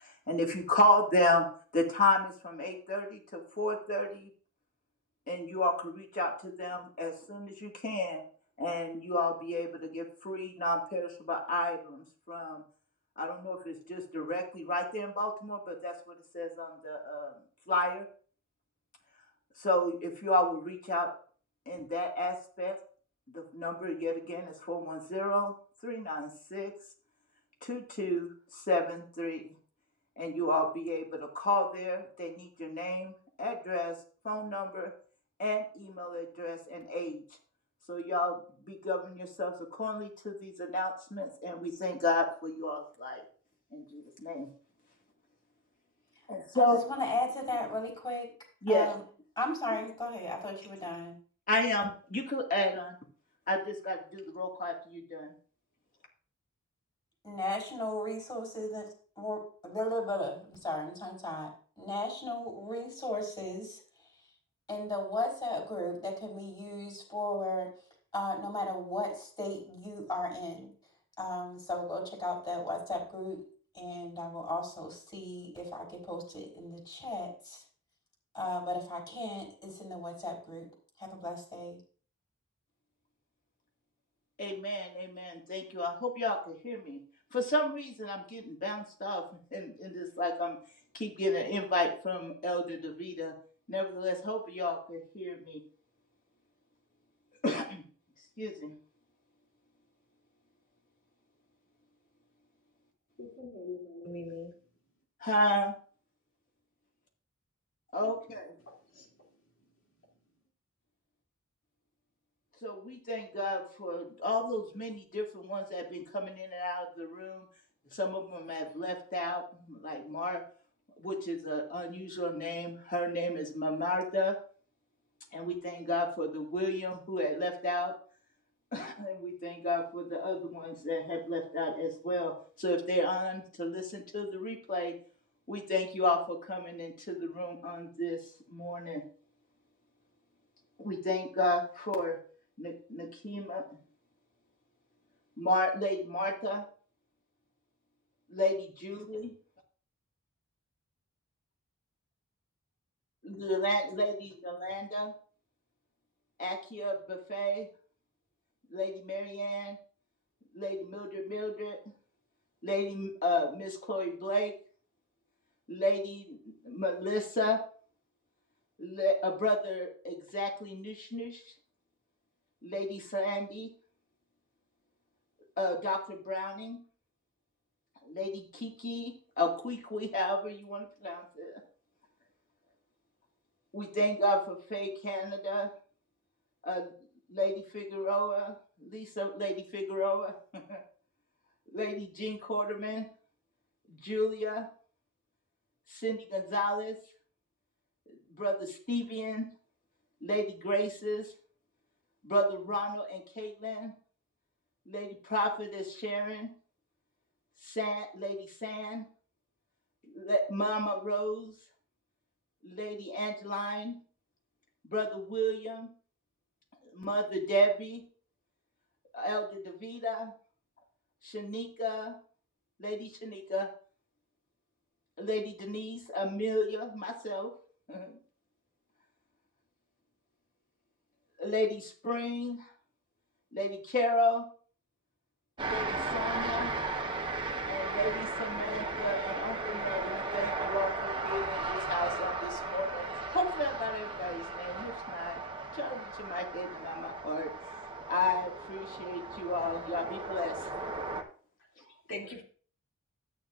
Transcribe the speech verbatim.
And if you call them, the time is from eight thirty to four thirty, and you all can reach out to them as soon as you can, and you all be able to get free non-perishable items from, I don't know if it's just directly right there in Baltimore, but that's what it says on the uh, flyer. So if you all will reach out in that aspect, the number yet again is four one zero, three nine six, two two seven three. And you all be able to call there. They need your name, address, phone number, and email address and age. So y'all be governing yourselves accordingly to these announcements, and we thank God for you all's life in Jesus' name. And so I just want to add to that really quick. Yes. Um, I'm sorry. Go ahead. I thought you were done. I am. You could add on. I just got to do the roll call after you're done. National Resources, blah, blah, blah, blah. Sorry, I'm tongue-tied. National Resources in the WhatsApp group that can be used for uh, no matter what state you are in. Um, so go check out that WhatsApp group, and I will also see if I can post it in the chat. Uh, but if I can't, it's in the WhatsApp group. Have a blessed day. Amen, amen. Thank you. I hope y'all can hear me. For some reason, I'm getting bounced off, and, and it's like I'm keep getting an invite from Elder Davida. Nevertheless, hope y'all can hear me. Excuse me. Mimi. Huh? Okay. So we thank God for all those many different ones that have been coming in and out of the room. Some of them have left out, like Mar, which is an unusual name. Her name is Mamartha. And we thank God for the William who had left out. And we thank God for the other ones that have left out as well. So if they're on to listen to the replay, we thank you all for coming into the room on this morning. We thank God for Nakima, Mar- Lady Martha, Lady Julie, Lady Yolanda, Akia Buffet, Lady Marianne, Lady Mildred Mildred, Lady uh, Miss Chloe Blake, Lady Melissa, Le- uh, Brother Exactly Nush Nush, Lady Sandy, uh, Doctor Browning, Lady Kiki, or Kwikwi, however you want to pronounce it. We thank God for Faye Canada, uh, Lady Figueroa, Lisa, Lady Figueroa, Lady Jean Quarterman, Julia, Cindy Gonzalez, Brother Stevian, Lady Graces, Brother Ronald and Caitlin, Lady Prophetess Sharon, San, Lady San, Mama Rose, Lady Angeline, Brother William, Mother Debbie, Elder Davida, Shanika, Lady Shanika, Lady Denise, Amelia, myself, Lady Spring, Lady Carol, Lady Sonia, and Lady Samantha, and Uncle Mary. Thank the Lord for being in this house on this morning. Hopefully I got everybody's name. If not, try to get to my head and not my heart. I appreciate you all. Y'all be blessed. Thank you.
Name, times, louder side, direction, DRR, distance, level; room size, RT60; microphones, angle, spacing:
voice 1, 0.0-1.5 1.7-4.3 5.3-8.2 8.6-12.6 13.2-15.9 16.3-17.3 17.7-18.0 19.6-21.1 21.7-22.8 23.3-25.5 25.8-26.7 27.6-29.5 30.2-33.1 33.4-33.9 34.2-34.9 35.4-37.2 37.9-38.4 38.6-43.2 43.7-44.5 46.3-46.9 48.6-48.9 51.5-52.9 53.5-55.3 84.4-87.0 87.3-89.2 89.5-90.6 90.9-93.3 93.7-95.6 97.4-97.8 98.4-98.7 105.2-105.7 107.9-108.6 112.6-117.4 117.9-120.4 121.0-124.4 125.3-127.9 128.7-134.9 135.5-138.2 138.5-139.0 140.8-142.2 142.6-143.6 145.4-146.6 148.3-149.3 153.2-155.1 156.4-157.7 158.7-159.8 160.5-161.8 162.6-164.5 165.7-167.6 168.8-171.4 172.6-173.7 175.6-176.8 178.0-181.6 183.7-185.7 186.6-186.9 187.3-188.5 188.8-190.8 191.7-193.0 193.9-194.7 195.9-197.0 198.1-199.5 200.2-201.3 202.2-203.9 204.9-206.5 207.6-209.0 210.1-211.5 212.6-214.0 214.8-215.9 216.9-218.0 219.1-220.3 221.2-222.1 222.8-223.7 225.2-227.5 227.9-228.2 231.4-232.7 233.5-234.4 235.6-236.7 237.7-243.1 243.3-245.4 245.7-247.5 248.1-250.6, left 1 dB, 40° left, 2 dB, 2.1 m, -32 dB
voice 2, 46.5-48.3 48.7-49.0 49.4-51.2 57.2-63.8 64.7-67.7 68.1-70.7 71.2-73.4 73.7-77.6 78.3-80.7 81.0-81.8, left 1 dB, 20° left, 1 dB, 3.6 m, -36 dB
voice 3, 103.2-104.5 108.7-109.1 251.8-252.4, left 3 dB, 60° left, 0 dB, 2.9 m, -43 dB
sound 1, 235.6-251.2, right 3 dB, 25° right, 1.1 m, -36 dB
13.0 x 9.3 x 2.5 m, 0.42 s
head